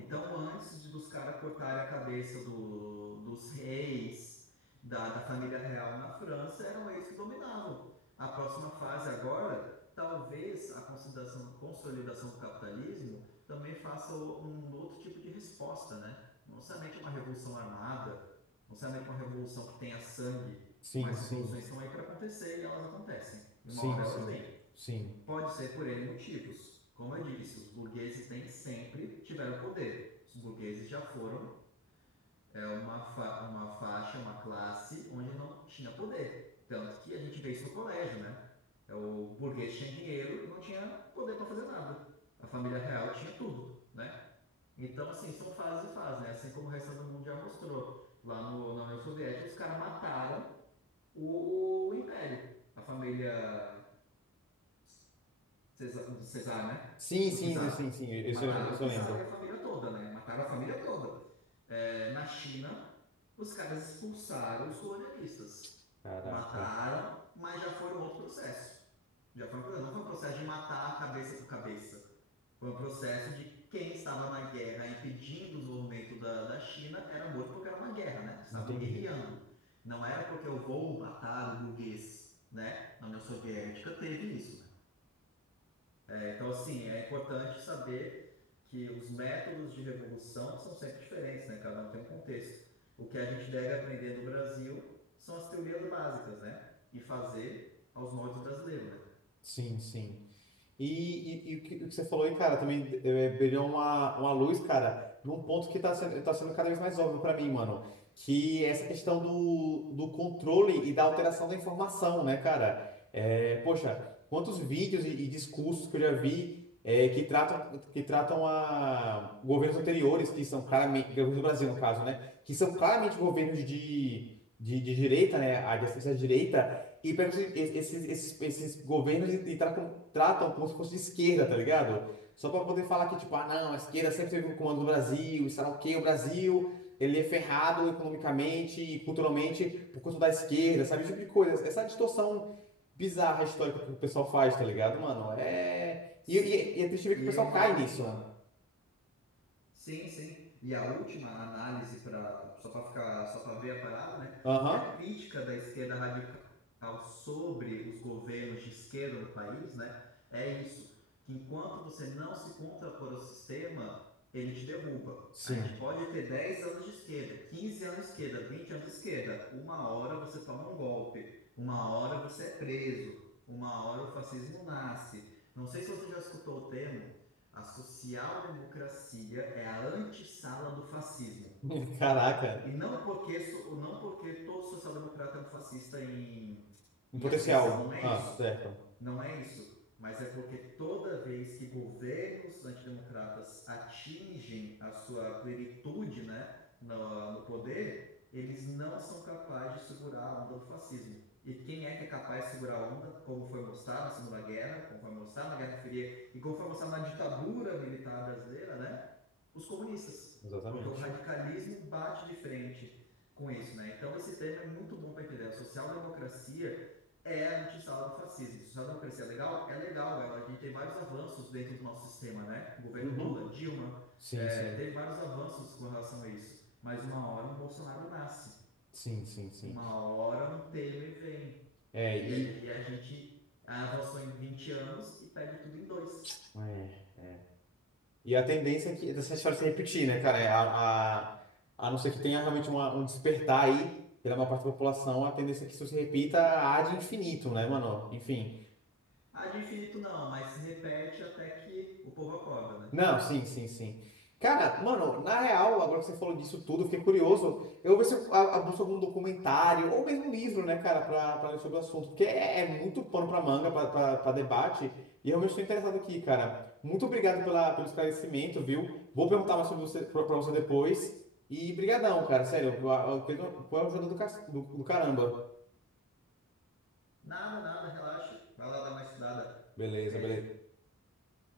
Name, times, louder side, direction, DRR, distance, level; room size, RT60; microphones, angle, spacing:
voice 1, 0.0-4.3 4.8-7.9 8.2-13.2 13.5-16.2 16.5-18.2 18.7-20.6 21.0-24.5 25.3-26.7 27.0-31.5 32.5-36.4 36.7-38.4 38.9-42.0 42.4-44.2 44.8-48.0 48.2-50.5 51.1-52.5 52.8-53.8 54.9-55.0 55.8-56.9 57.3-57.8 58.3-61.2 61.7-62.9 63.4-65.6 66.2-68.7 69.3-72.0 72.6-79.4 79.8-82.2 82.5-84.7 86.1-88.2 88.7-92.6 93.0-94.9 95.2-96.6 96.9-97.6 97.9-99.0 146.2-146.7 147.1-148.3 149.7-156.4 156.8-160.9 161.3-164.0 164.3-171.3 171.6-173.2 173.5-175.3 175.6-177.1 177.5-181.6 182.6-186.7 187.1-188.4 189.0-189.7 190.0-198.0 198.3-209.1 209.5-210.3 210.7-212.9 213.4-216.9 217.2-224.0 224.3-226.6 226.8-228.5 229.6-231.6 232.2-233.3 233.6-236.2 249.3-253.0 277.2-279.6 280.1-280.4, left 1 dB, 75° left, -2 dB, 6.8 m, -41 dB
voice 2, 20.9-21.5 23.7-24.3 24.8-25.1 57.1-59.1 66.0-66.6 78.5-79.0 99.4-100.1 100.8-104.9 105.2-107.8 108.2-112.7 113.1-113.9 114.3-116.5 116.8-122.2 122.5-124.2 124.6-126.7 127.0-132.0 132.4-136.6 137.0-139.7 140.0-142.4 143.0-145.9 146.3-147.2 147.5-148.1 154.4-154.8 165.4-165.7 181.6-182.6 187.2-187.8 188.0-188.7 210.4-210.9 223.0-223.3 224.2-224.8 228.9-229.7 231.9-232.5 236.2-236.9 237.2-237.4 238.2-241.2 241.8-243.9 244.2-248.5 252.9-253.9 254.4-257.5 257.8-264.9 265.2-266.5 266.8-268.9 269.1-271.1 271.5-275.3 279.8-280.4, equal, 25° left, -1 dB, 4.4 m, -31 dB
26.0 x 23.0 x 4.8 m, 0.65 s
head